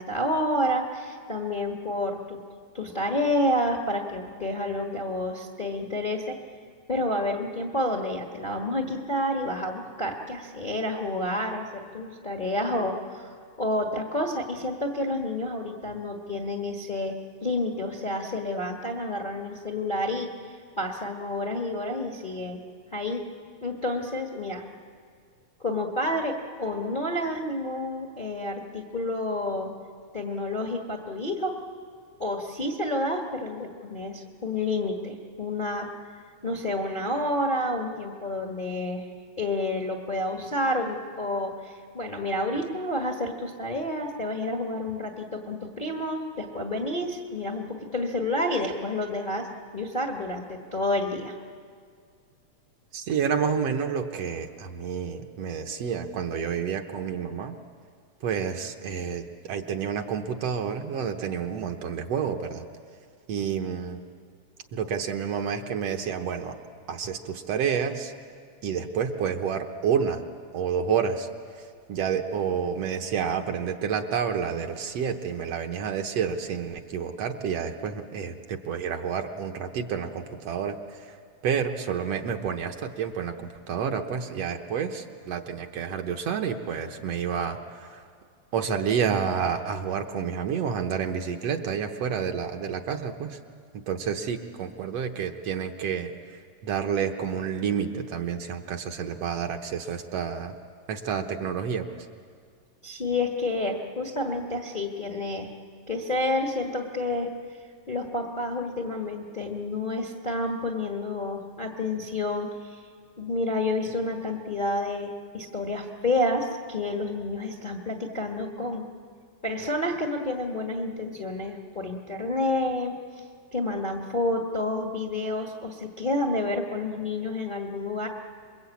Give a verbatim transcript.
esta hora, también por tu, tus tareas, para que busques algo que a vos te interese, pero va a haber un tiempo donde ya te la vamos a quitar y vas a buscar qué hacer, a jugar, a hacer tus tareas o, o otra cosa. Y siento que los niños ahorita no tienen ese límite, o sea, se levantan, agarran el celular y pasan horas y horas y siguen ahí. Entonces, mira, como padre, o no le das ningún eh, artículo tecnológico a tu hijo, o sí se lo das, pero le pones un límite, una, no sé, una hora, un tiempo donde eh, lo pueda usar, o, o, bueno, mira, ahorita vas a hacer tus tareas, te vas a ir a jugar un ratito con tus primos, después venís, miras un poquito el celular y después los dejas de usar durante todo el día. Sí, era más o menos lo que a mí me decía cuando yo vivía con mi mamá. Pues eh, ahí tenía una computadora donde tenía un montón de juegos, ¿verdad? Y mm, lo que hacía mi mamá es que me decía, bueno, haces tus tareas y después puedes jugar una o dos horas. Ya de- o me decía, aprendete la tabla del siete y me la venías a decir sin equivocarte y ya después eh, te puedes ir a jugar un ratito en la computadora. Pero solo me, me ponía hasta tiempo en la computadora, pues ya después la tenía que dejar de usar y pues me iba o salía a, a jugar con mis amigos, a andar en bicicleta allá afuera de la, de la casa, pues. Entonces sí, concuerdo de que tienen que darle como un límite también si a un caso se les va a dar acceso a esta, a esta tecnología, pues. Sí, es que justamente así tiene que ser. Siento que los papás últimamente no están poniendo atención. Mira, yo he visto una cantidad de historias feas que los niños están platicando con personas que no tienen buenas intenciones por internet, que mandan fotos, videos o se quedan de ver con los niños en algún lugar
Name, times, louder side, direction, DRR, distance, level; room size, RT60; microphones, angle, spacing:
voice 1, 0.0-2.4 2.7-6.3 6.9-13.3 13.6-17.1 17.4-22.6 22.9-23.2 23.6-24.6 25.6-29.7 30.1-31.6 32.2-35.9 36.4-39.1 39.4-49.5 49.7-51.3 102.8-105.5 105.9-107.3 107.9-112.8 113.2-118.9 119.4-123.3 123.5-128.1, left 1 dB, 30° left, 1 dB, 0.9 m, -29 dB
voice 2, 52.9-57.5 58.2-62.7 63.3-64.0 64.7-66.5 66.9-68.1 68.6-70.2 70.5-71.3 71.6-81.1 81.4-88.0 88.5-93.4 93.9-100.6 100.9-101.9, right 7 dB, 65° right, 4 dB, 2.0 m, -29 dB
27.5 x 22.0 x 8.4 m, 2.1 s
omnidirectional pair, 3.3 m